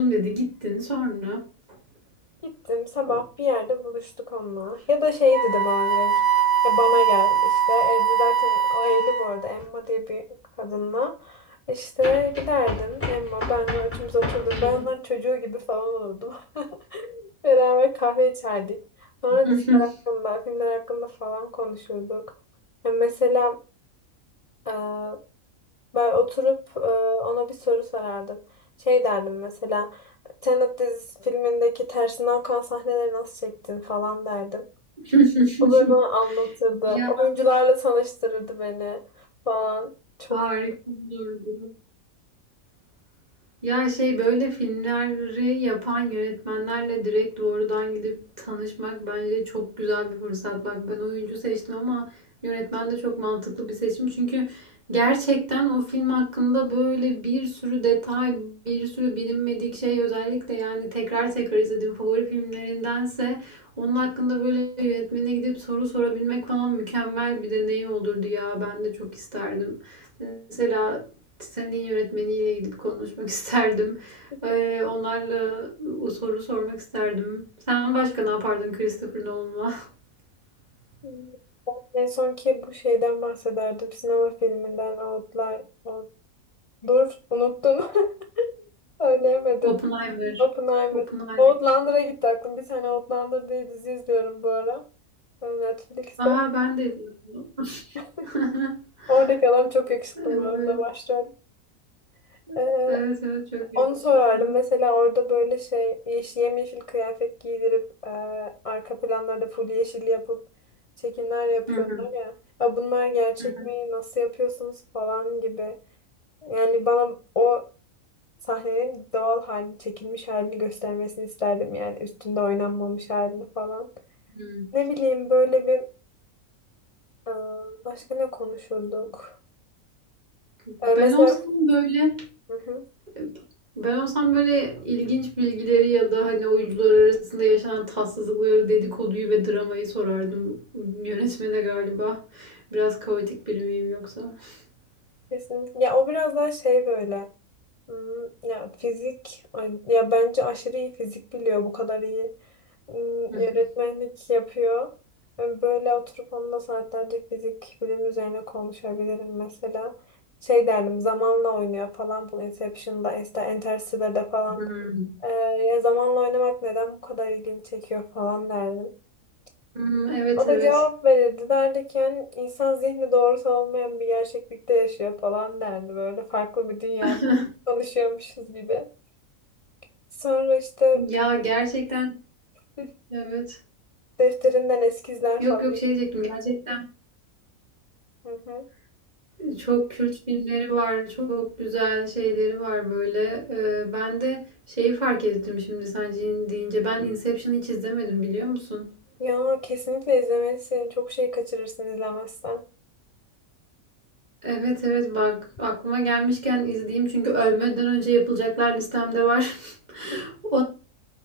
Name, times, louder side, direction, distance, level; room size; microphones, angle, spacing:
voice 1, 0.0-1.8 3.1-3.2 14.6-14.7 19.4-19.9 35.0-35.9 36.9-37.1 40.3-41.7 43.6-52.1 52.4-71.1 71.4-79.9 89.6-90.4 90.9-91.5 96.2-98.0 98.2-99.1 100.2-100.8 102.5-102.6 102.9-103.8 104.3-104.5 111.7-112.0 113.4-113.7 124.4-124.7 130.7-132.2 133.2-133.4 133.8-144.6 153.3-153.6 164.5-165.2 169.7-170.7 177.0-177.5 180.9-182.1 183.1-183.6 185.4-186.9 189.4-194.4 194.8-199.0 204.4-210.6, right 1 dB, 30° right, 2.3 m, -25 dB
voice 2, 2.4-6.2 6.6-10.2 10.6-18.8 19.2-22.2 22.8-23.6 24.7-25.2 25.9-28.4 28.8-30.1 30.4-34.6 35.6-39.0 39.5-39.9 40.2-40.4 81.0-81.3 81.7-86.0 86.8-88.5 89.0-89.8 90.4-91.0 91.4-94.8 95.4-96.4 97.9-98.3 99.1-101.3 102.6-103.0 103.8-110.4 111.0-112.3 112.6-115.7 116.4-117.6 118.5-123.9 124.7-125.9 127.3-129.3 130.8-131.3 132.5-132.8 145.3-147.3 147.9-152.3 152.9-154.9 155.4-159.9 160.4-164.6 165.2-168.9 170.4-174.4 174.7-177.2 177.7-178.9 180.2-181.0 182.8-182.9 184.2-185.8 188.2-188.6 199.2-202.6 210.1-210.2, left 3 dB, 60° left, 0.3 m, -24 dB
Wind instrument woodwind instrument, 5.3-9.5, right 8 dB, 75° right, 1.4 m, -21 dB
sound 1, 9.6-9.7 12.0-14.8, left 3 dB, 10° left, 3.3 m, -31 dB
5.6 x 4.8 x 4.5 m
omnidirectional pair, 1.5 m